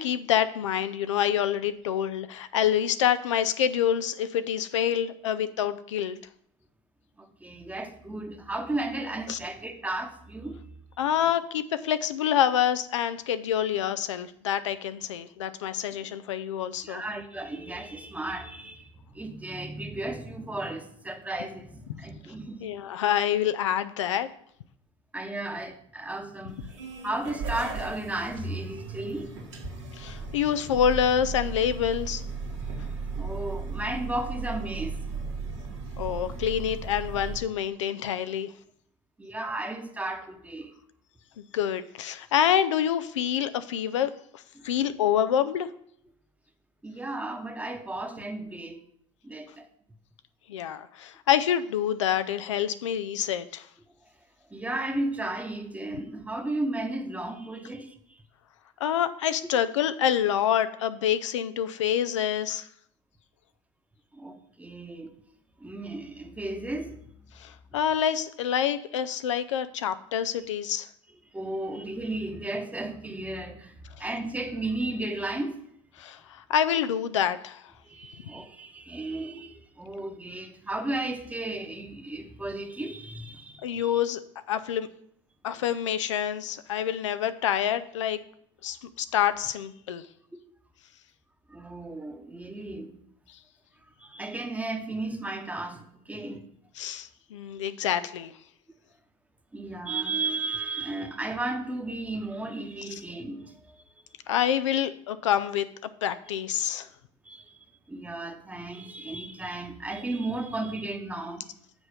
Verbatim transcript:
keep that mind. You know, I already told I'll restart my schedules if it is failed uh, without guilt. Okay, that's good. How to handle unexpected tasks, you? Uh, keep a flexible hours and schedule yourself. That I can say. That's my suggestion for you also. Yeah, you are, that's smart. It uh, prepares you for surprises, I think. Yeah, I will add that. I, uh, I awesome. How to start organized digitally? Use folders and labels. Oh, my inbox is a maze. Or clean it and once you maintain daily. Yeah, I will start today. Good. And do you feel a fever? Feel overwhelmed? Yeah, but I paused and breathed that time. Yeah, I should do that. It helps me reset. Yeah, I will try it. And how do you manage long projects? Uh, I struggle a lot. Uh, breaks into phases. Okay. Mm, phases? Uh, like like it's like a chapter cities. Oh, really? That's uh, clear. And set mini deadlines? I will do that. Okay. Oh, great. How do I stay uh, positive? Use affirm- affirmations. I will never tired. Like s- start simple. Oh, really? I can uh, finish my task. Okay. Mm, exactly. Yeah. Uh, I want to be more efficient. I will uh, come with a practice. Yeah, thanks. Anytime. I feel more confident now.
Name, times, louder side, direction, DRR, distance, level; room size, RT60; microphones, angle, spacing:
voice 1, 0.0-6.2 9.3-9.4 11.0-17.0 22.6-24.3 30.0-32.2 36.0-38.5 41.4-45.7 50.5-53.6 58.8-62.6 67.4-70.9 76.0-77.6 83.6-84.2 84.5-84.9 85.4-88.2 88.6-90.0 96.8-98.3 104.3-106.9, left 9 dB, 90° left, 12 dB, 0.4 m, -27 dB
voice 2, 7.2-10.7 16.8-22.7 25.1-26.7 27.0-29.3 32.5-35.0 39.2-40.8 44.6-44.7 46.8-48.8 49.2-49.7 54.0-54.1 54.5-58.2 64.1-65.2 65.6-67.3 71.3-75.6 77.8-84.0 90.3-90.4 91.5-93.0 94.0-96.5 99.5-103.8 107.2-107.6 107.9-111.5, right 2 dB, 10° right, 7 dB, 1.0 m, -34 dB
sound 1, 26.5-37.4, right 4 dB, 85° right, 1.7 m, -36 dB
7.1 x 4.3 x 6.5 m, 0.67 s
hypercardioid pair, 85°, 15 cm